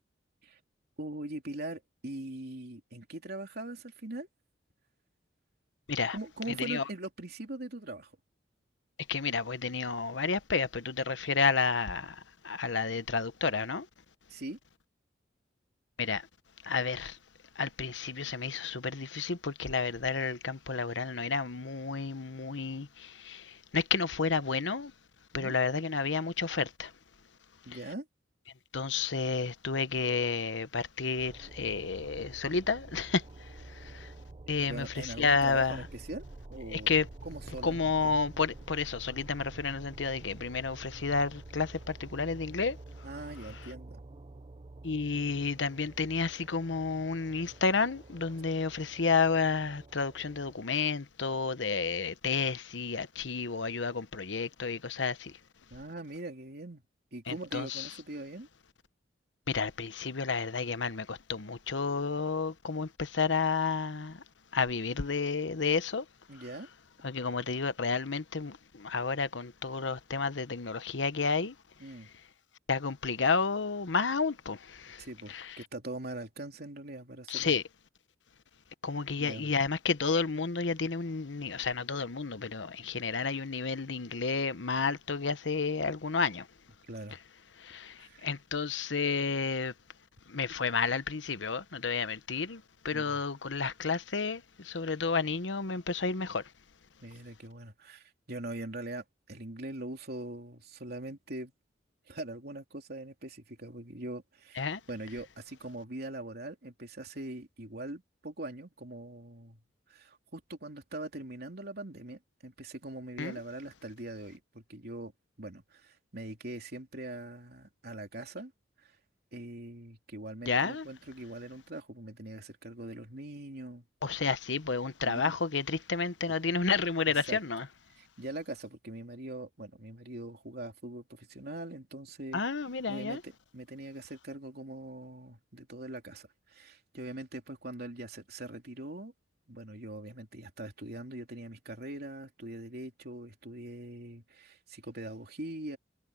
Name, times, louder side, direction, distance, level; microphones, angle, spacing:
voice 1, 1.0-4.3 6.1-8.1 14.3-14.6 25.3-25.6 27.6-28.1 34.6-36.9 37.2-38.2 43.0-44.0 55.7-56.8 57.1-58.5 66.3-66.7 71.8-72.1 75.0-77.5 79.2-79.5 86.9-87.2 88.0-88.3 92.9-93.2 97.0-101.5 102.1-109.6 109.9-115.1 115.4-118.5 118.8-118.9 119.3-123.8 125.0-125.3 127.1-127.4 128.0-132.4 132.9-139.1 139.5-145.8, right 1 dB, 60° right, 3.2 m, -42 dB
voice 2, 6.5-6.8 9.1-13.9 16.0-16.3 16.6-17.2 17.5-24.9 25.3-26.9 28.7-34.1 34.5-35.8 36.7-37.1 37.6-43.1 44.8-55.3 57.3-57.9 59.5-64.2 64.5-66.0 67.0-71.5 72.7-75.6 77.3-77.6 78.8-86.5 87.6-89.7 90.3-96.5 104.6-104.8 113.2-113.4 120.5-120.9 124.0-127.7 132.3-133.2, left 5 dB, 80° left, 1.0 m, -31 dB
sound 1, 31.2-50.5, right 2 dB, 30° right, 0.6 m, -49 dB
head